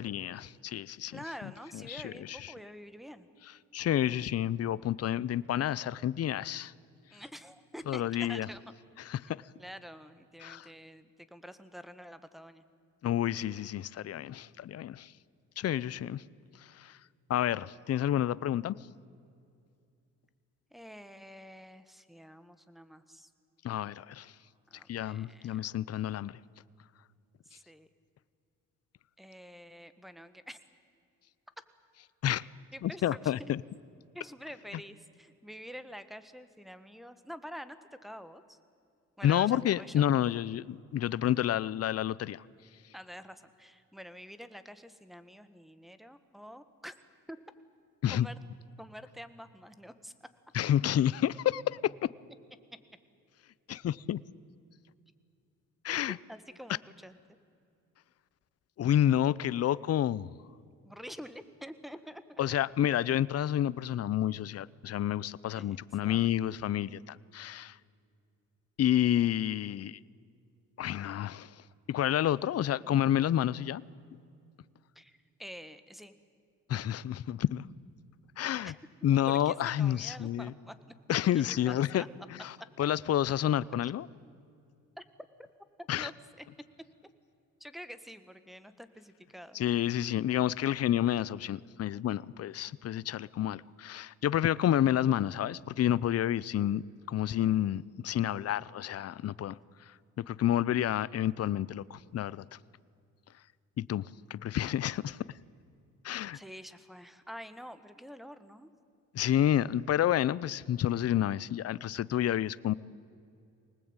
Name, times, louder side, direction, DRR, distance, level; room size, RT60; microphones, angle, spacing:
voice 1, 0.0-1.2 1.9-2.5 3.7-6.7 7.9-8.5 9.0-9.4 10.4-10.7 13.0-15.1 15.6-16.2 16.8-16.9 17.3-18.8 23.6-24.3 24.9-26.4 32.2-32.5 32.8-33.6 39.2-42.4 48.0-48.3 50.5-52.1 53.7-54.2 55.8-56.2 58.8-60.3 62.4-67.7 68.8-70.0 70.8-71.5 71.9-73.8 76.7-77.6 78.4-78.7 79.0-80.5 81.1-82.0 82.4-84.1 85.9-86.1 89.5-96.8 97.1-99.6 100.2-102.4 103.8-105.2 106.0-106.4 109.1-112.7, left 11 dB, 55° left, 20 dB, 0.7 m, -29 dB
voice 2, 1.1-3.3 7.1-8.6 9.3-12.6 20.7-23.3 24.7-25.6 27.5-27.9 29.2-30.6 32.7-33.5 34.1-37.8 38.0-38.6 39.2-40.0 42.9-46.9 47.3-47.4 48.1-48.4 48.8-50.1 55.9-57.1 60.8-62.2 65.5-66.3 74.9-76.1 78.6-78.8 79.3-80.9 81.3-82.1 85.0-85.1 85.8-86.4 87.6-89.6 106.3-108.7, equal, ahead, 12 dB, 1.6 m, -47 dB
24.5 x 19.5 x 9.0 m, 2.5 s
cardioid pair, 90°, 30 cm